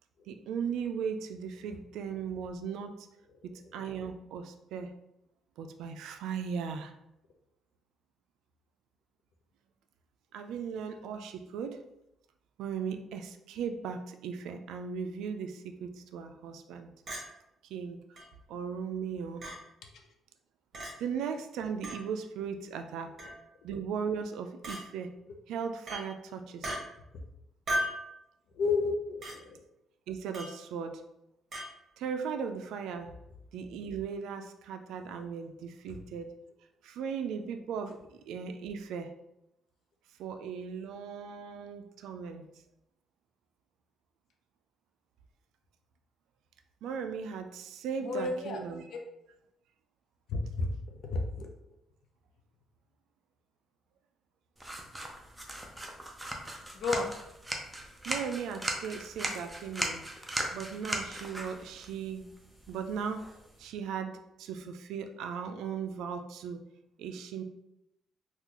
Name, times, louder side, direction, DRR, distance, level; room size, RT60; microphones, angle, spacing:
voice 1, 0.3-3.1 3.4-4.9 5.6-6.9 10.3-11.8 12.6-16.9 17.7-18.0 18.5-19.5 21.0-23.1 23.6-25.1 25.5-26.8 30.1-31.0 32.0-33.2 33.5-36.4 36.8-39.1 40.2-42.4 46.8-48.9 58.0-60.0 60.5-62.3 62.7-63.2 63.6-66.6 67.0-67.4, right 6 dB, 85° right, 7 dB, 0.3 m, -37 dB
Chink clink, 17.1-17.2 18.2-18.3 19.4-19.6 20.7-20.9 21.8-22.0 23.2-23.4 24.6-24.8 25.9-26.0 26.6-26.8 27.7-28.0 29.2-29.4 30.3-30.6 31.5-31.7, equal, 40° right, 1.2 m, -35 dB
voice 2, 28.6-29.6 48.0-48.6 50.3-50.7 51.1-51.5 56.8-57.1, left 3 dB, 65° left, 3 dB, 0.6 m, -31 dB
sound 1, 54.6-63.7, right 1 dB, 5° right, 0.5 m, -38 dB
3.7 x 2.3 x 2.9 m, 0.85 s
cardioid pair, 135°, 0 cm